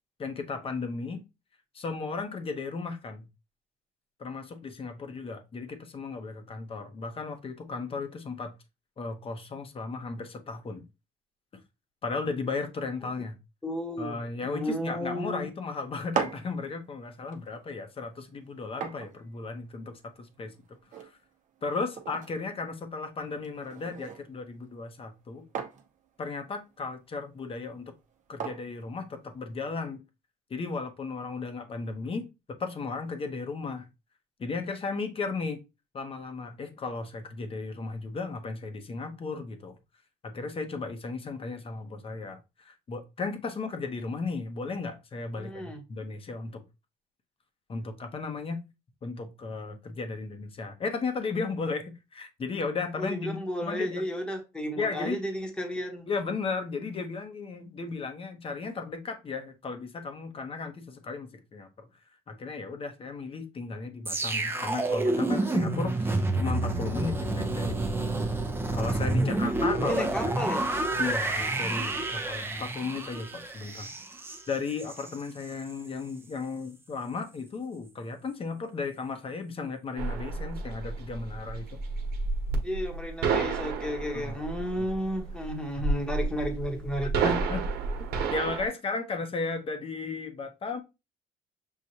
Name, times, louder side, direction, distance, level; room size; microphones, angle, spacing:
voice 1, 0.2-1.2 1.7-3.3 4.2-8.5 9.0-10.8 12.0-13.4 14.0-20.5 20.9-21.2 21.6-25.4 26.2-27.9 28.3-30.0 30.5-32.3 32.6-33.9 34.4-35.6 35.9-39.8 40.2-46.6 47.7-48.6 49.0-54.0 54.8-55.2 56.1-61.9 62.3-67.8 68.7-70.1 70.4-70.5 71.0-73.9 74.5-81.7 84.1-84.4 84.8-84.9 85.7-85.8 87.2-87.6 88.0-90.8, left 4 dB, 35° left, 0.9 m, -35 dB
voice 2, 13.6-14.2 14.4-15.5 45.3-45.8 53.0-56.1 69.1-70.6 82.6-87.1, equal, 5° left, 1.2 m, -33 dB
sound 1, 15.9-29.8, right 7 dB, 45° right, 0.8 m, -42 dB
sound 2, 64.1-75.2 75.5-75.7, right 2 dB, 15° right, 0.7 m, -29 dB
sound 3, 80.0-88.7, right 4 dB, 70° right, 1.1 m, -31 dB
6.5 x 2.4 x 2.8 m
cardioid pair, 110°, 17 cm